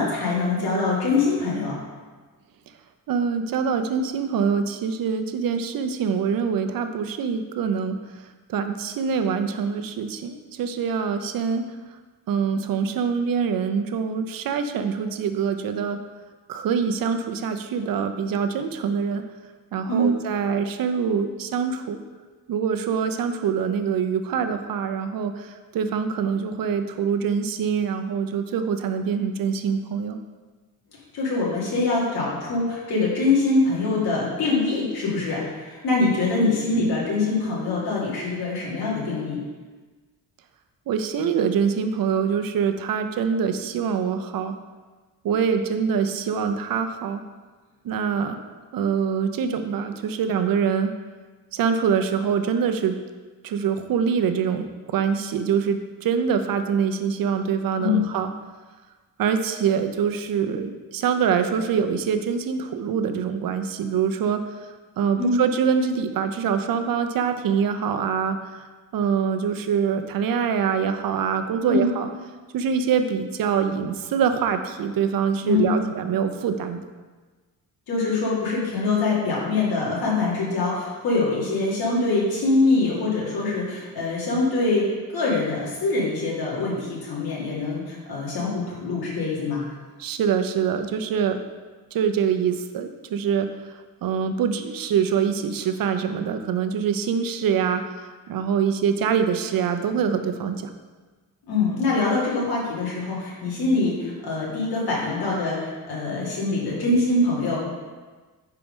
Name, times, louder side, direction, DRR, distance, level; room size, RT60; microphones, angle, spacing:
voice 1, 0.0-1.8 19.8-20.2 31.1-39.4 57.8-58.1 65.2-65.4 71.7-71.9 75.4-75.9 77.9-89.7 101.5-107.6, left 3 dB, 85° left, -5 dB, 2.1 m, -24 dB
voice 2, 3.1-8.0 8.5-11.6 12.3-16.0 16.5-19.2 19.7-22.0 22.5-30.2 36.7-37.0 40.9-44.6 45.2-47.2 47.8-50.9 51.5-53.0 53.4-58.3 59.2-64.4 65.0-68.7 68.9-72.1 72.5-76.8 90.0-91.4 91.9-93.5 94.0-97.8 98.3-100.7, right 7 dB, 65° right, 7 dB, 0.6 m, -24 dB
5.3 x 4.6 x 5.1 m, 1.4 s
cardioid pair, 105°, 36 cm